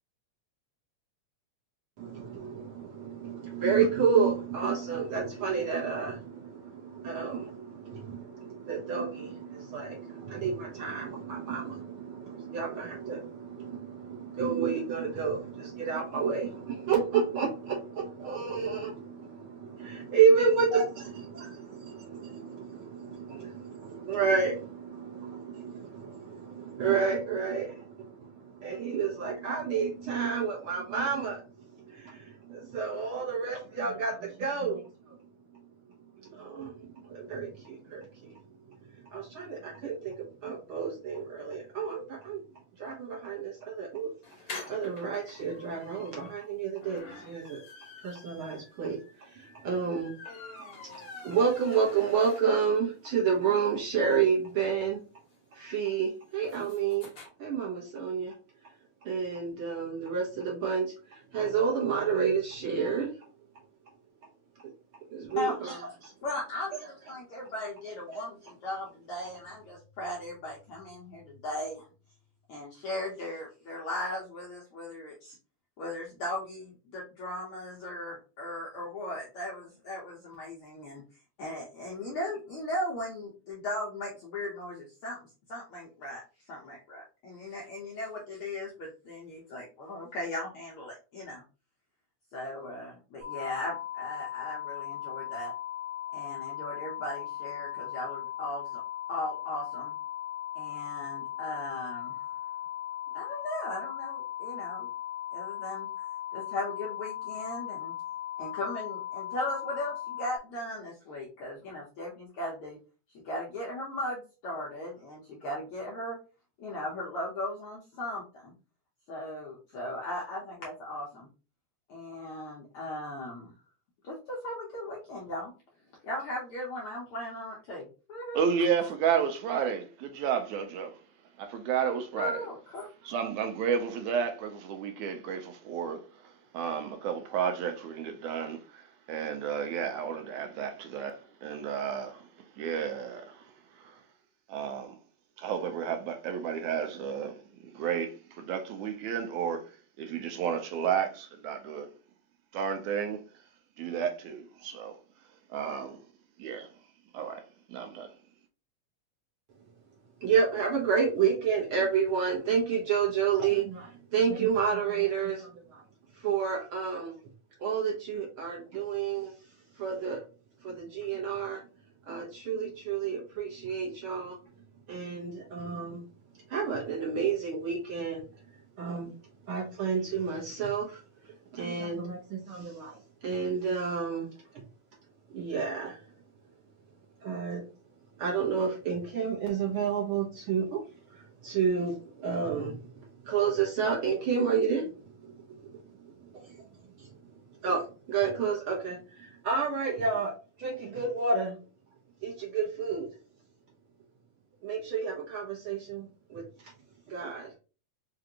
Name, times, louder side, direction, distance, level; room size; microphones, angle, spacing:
voice 1, 2.0-20.9 21.4-21.5 22.1-22.2 22.6-25.2 26.3-35.3 36.2-38.4 38.9-42.4 42.8-44.1 44.6-47.6 48.0-50.1 51.2-55.0 55.5-57.1 57.4-58.3 59.0-63.1 65.1-66.1 68.1-68.2 160.2-165.8 166.1-167.1 167.6-169.3 169.8-170.2 170.6-171.6 172.1-174.4 174.9-176.0 176.5-178.2 178.8-179.1 179.5-184.3 185.3-186.0 187.2-187.6 188.2-190.8 191.1-195.7 197.0-197.1 197.6-197.8 198.1-200.3 200.6-201.6 202.2-203.1 204.6-206.4 207.1-207.5, right 6 dB, 60° right, 1.5 m, -30 dB
sound 1, 44.2-52.8 53.2-53.3 53.5-53.6 53.9-57.3, left 3 dB, 50° left, 1.1 m, -47 dB
voice 2, 65.4-65.8 66.2-71.8 72.5-75.4 75.8-81.0 81.4-86.2 86.5-91.4 92.3-95.5 96.1-98.8 99.1-99.9 100.6-102.2 103.1-104.9 105.3-105.9 106.3-107.9 108.4-112.8 113.2-116.2 116.6-118.5 119.1-121.3 121.9-123.5 124.0-125.5 126.0-128.4 132.2-132.9, left 1 dB, 70° left, 1.3 m, -37 dB
sound 2, 93.2-110.4, left 12 dB, 10° left, 0.6 m, -38 dB
voice 3, 128.3-131.0 131.4-132.5 133.0-144.0 144.5-145.0 145.4-151.9 152.5-153.2 153.8-155.0 155.5-156.0 156.4-156.7 157.1-158.2, right 7 dB, 85° right, 2.0 m, -32 dB
4.9 x 2.5 x 2.8 m
omnidirectional pair, 3.4 m